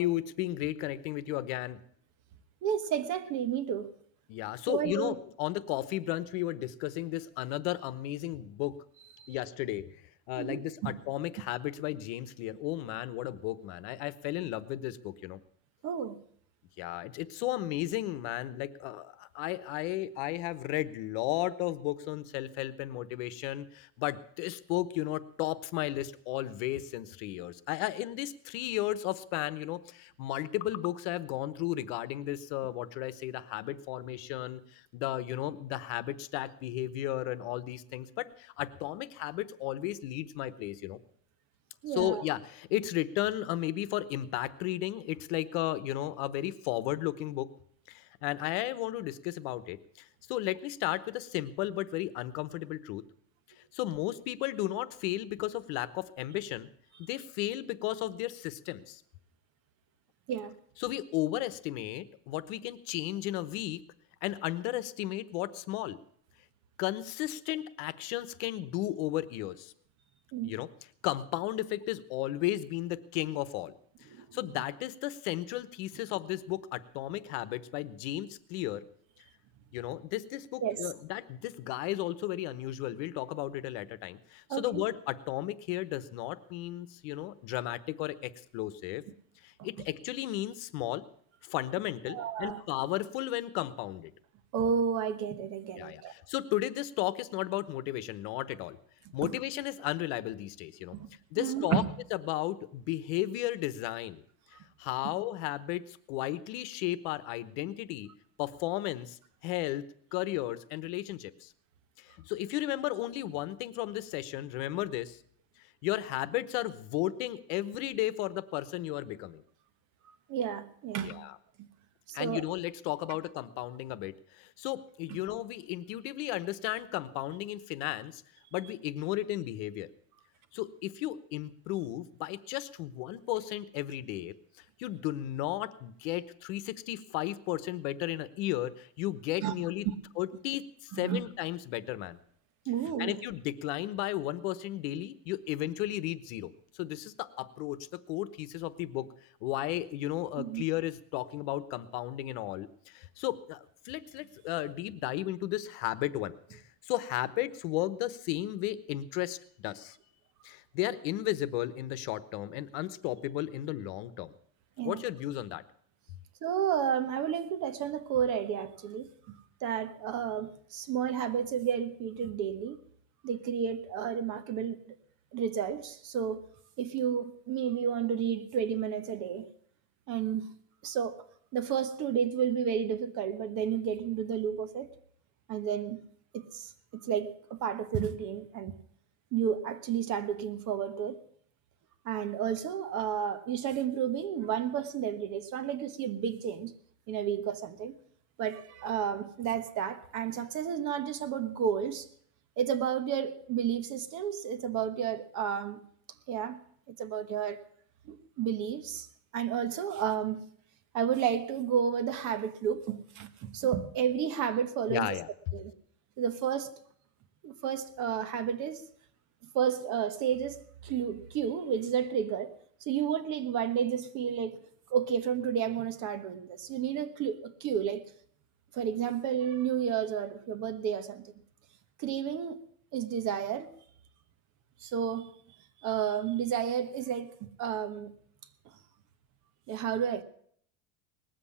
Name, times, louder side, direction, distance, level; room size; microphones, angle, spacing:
voice 1, 0.0-1.8 4.3-8.8 9.3-10.0 10.3-15.4 16.8-41.0 41.9-47.5 47.9-53.0 53.7-56.7 57.0-59.0 60.8-63.8 64.2-66.0 66.8-69.7 70.4-70.7 71.0-73.7 74.3-78.8 79.7-89.0 89.4-91.0 91.4-94.1 95.7-98.8 99.1-101.0 101.3-101.8 102.1-104.2 104.8-108.1 108.4-109.8 110.1-111.5 112.0-115.2 115.8-119.4 121.0-121.4 122.1-128.2 128.5-129.9 130.5-134.3 134.8-139.8 140.2-142.2 143.0-147.8 148.1-149.1 149.4-160.0 160.4-164.3 164.8-165.6 214.9-215.3, left 15 dB, 80° left, 1.1 m, -34 dB
voice 2, 2.6-3.9 4.7-5.1 9.2-9.3 10.4-10.9 15.8-16.2 41.8-42.2 60.3-60.5 70.3-70.6 74.2-74.3 80.6-80.8 84.5-84.8 89.6-89.7 92.1-92.6 94.5-96.1 99.2-99.3 100.9-101.1 101.3-101.9 120.3-121.2 121.6-121.7 122.1-122.4 139.4-139.5 140.9-141.2 142.7-143.2 150.4-150.6 164.8-165.0 166.4-172.8 173.2-174.8 175.3-176.4 176.8-179.5 180.1-180.5 180.8-181.2 181.5-184.9 185.5-186.0 186.3-188.8 189.3-191.2 192.0-196.7 197.1-197.9 198.4-202.1 202.6-205.8 206.3-207.6 208.1-209.1 209.3-210.4 210.9-215.2 215.5-215.7 216.2-216.8 217.4-218.8 219.5-222.6 222.9-224.6 224.9-228.1 228.7-231.3 232.0-232.6 232.9-233.7 234.8-235.3 235.8-238.1 239.7-240.2, right 8 dB, 50° right, 1.3 m, -31 dB
19.5 x 7.9 x 8.6 m
cardioid pair, 155°, 39 cm